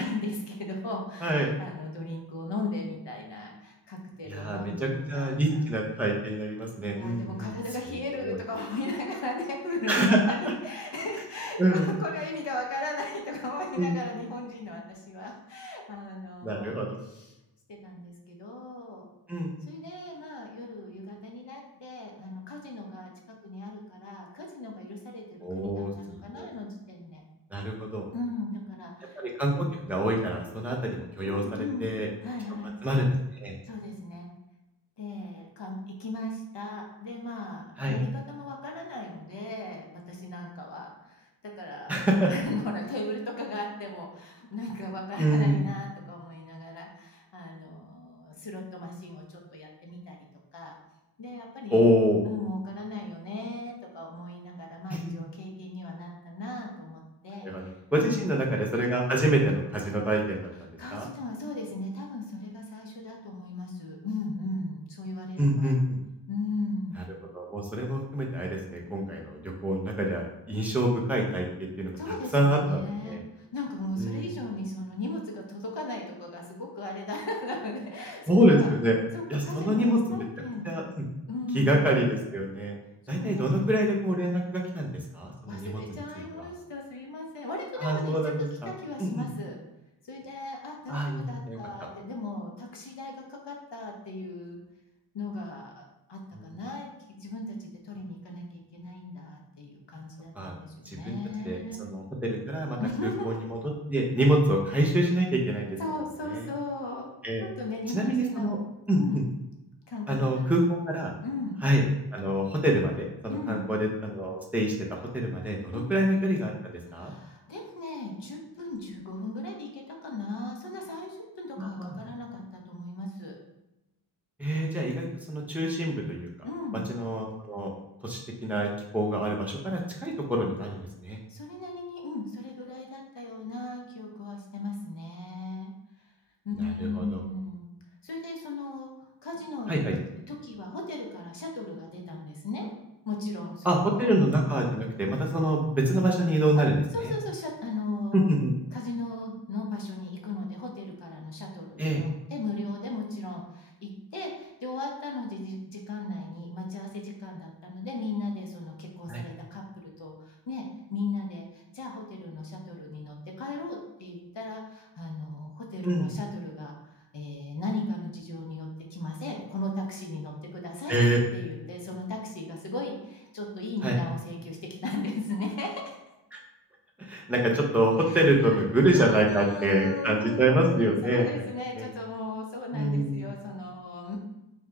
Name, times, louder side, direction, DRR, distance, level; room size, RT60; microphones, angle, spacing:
voice 1, 0.0-5.7 6.0-6.1 6.9-16.8 17.0-17.3 17.7-19.1 19.7-27.2 28.1-29.2 31.2-31.9 32.2-32.7 33.6-34.3 35.0-42.0 42.3-50.2 50.5-50.7 51.2-51.8 52.2-57.7 58.1-58.8 60.8-65.7 66.3-67.0 72.0-78.7 79.1-80.7 81.3-82.0 83.0-83.6 84.5-84.6 85.5-88.2 88.7-89.6 90.0-94.6 95.1-96.9 97.2-101.8 102.8-103.4 105.8-107.1 107.4-108.6 109.0-109.2 109.9-110.4 111.2-111.6 113.3-113.6 115.7-116.0 116.9-123.4 126.4-126.9 131.3-135.7 136.4-137.6 138.0-140.0 140.3-142.7 143.1-144.1 146.9-148.4 148.7-171.0 171.3-176.0 178.1-184.2, left 2 dB, 70° left, 1 dB, 0.9 m, -37 dB
voice 2, 4.3-7.6 8.2-8.4 9.9-10.5 11.6-11.9 13.8-14.0 16.4-17.0 19.3-19.6 25.4-26.5 27.5-28.1 29.2-31.4 31.8-32.1 32.8-33.5 37.8-38.0 41.9-42.3 45.2-45.7 51.7-52.2 54.9-55.1 57.4-57.6 57.9-61.1 65.4-66.0 67.3-71.9 72.3-73.2 74.0-74.3 78.3-79.0 79.3-80.2 80.6-81.0 81.5-82.7 83.1-84.9 85.1-86.0 86.4-86.5 87.8-88.5 89.0-89.3 90.9-91.6 96.4-96.5 100.4-100.5 100.8-101.2 101.4-102.8 103.0-103.6 103.9-105.8 106.3-106.4 107.2-107.4 107.9-108.6 108.9-109.2 110.1-111.1 111.6-111.8 112.1-117.1 121.6-122.0 124.4-126.3 126.9-127.7 128.0-131.2 137.0-137.2 139.7-139.9 143.6-146.7 147.0-147.1 148.1-148.5 151.8-152.0 159.1-159.2 165.8-166.1 170.9-171.2 173.8-174.0 176.3-176.4 177.0-181.3 181.8-181.9 182.7-183.2, right 1 dB, 5° right, -2 dB, 0.6 m, -26 dB
3.5 x 2.4 x 4.4 m, 0.92 s
wide cardioid pair, 120°, 43 cm